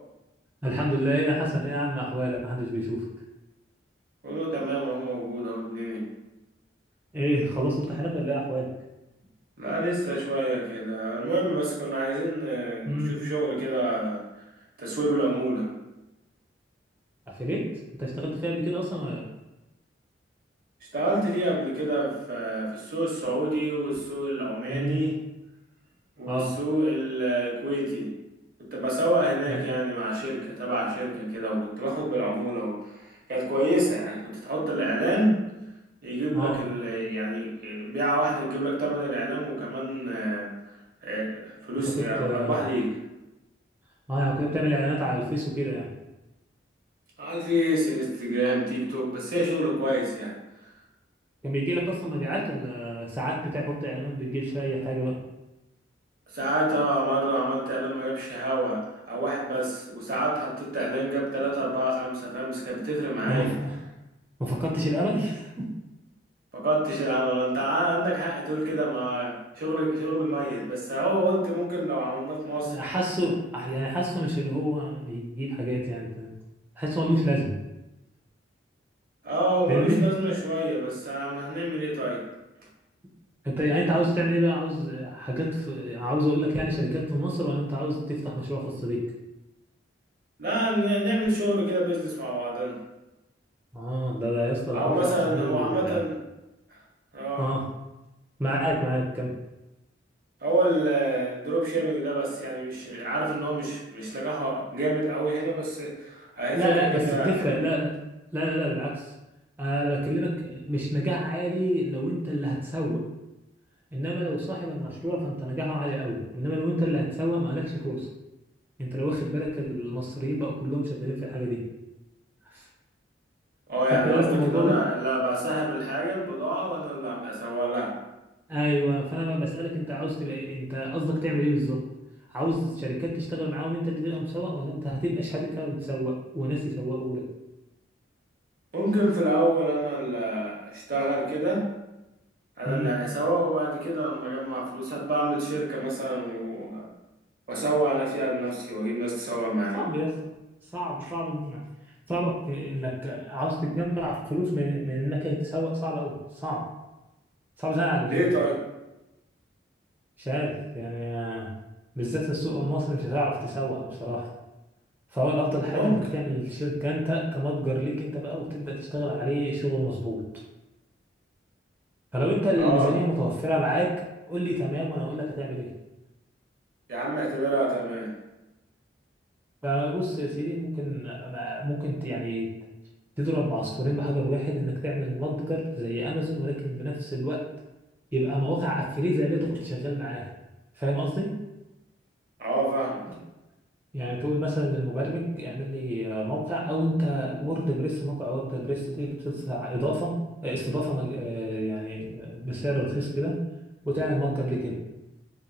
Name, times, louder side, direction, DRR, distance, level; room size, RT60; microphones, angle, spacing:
voice 1, 0.6-3.0 7.1-8.7 12.9-13.2 17.3-17.7 18.0-19.2 24.7-25.0 26.3-26.5 29.5-29.6 36.3-36.6 42.0-42.6 44.1-45.9 51.4-55.2 63.3-63.7 64.4-65.7 72.6-76.3 76.8-77.5 79.7-80.0 83.4-89.0 93.7-96.0 97.4-97.6 98.4-99.3 106.5-107.9 108.3-109.1 109.6-113.0 113.9-118.1 118.8-121.6 122.5-122.6 123.9-124.8 128.5-131.8 132.3-137.2 142.7-142.9 149.7-150.1 150.7-151.6 152.1-156.6 157.6-158.3 160.2-161.5 162.0-164.3 165.1-170.2 172.1-175.7 179.6-182.5 183.2-187.4 188.1-190.3 190.8-191.3 193.9-200.2 200.4-203.4 203.8-204.7, equal, 10° right, -4 dB, 0.4 m, -28 dB
voice 2, 4.2-6.0 9.6-14.2 14.8-15.7 20.9-25.2 26.2-28.1 28.7-35.4 36.0-40.5 41.0-42.9 47.2-50.3 56.3-63.5 66.5-72.8 79.2-82.2 90.4-92.8 94.7-96.2 97.1-97.5 100.4-107.5 123.7-128.0 138.7-141.7 142.6-146.9 147.5-149.8 158.1-158.6 165.7-166.0 172.6-173.0 176.9-178.1 192.4-193.0, right 1 dB, 55° right, -3 dB, 0.7 m, -27 dB
2.9 x 2.1 x 2.5 m, 0.97 s
head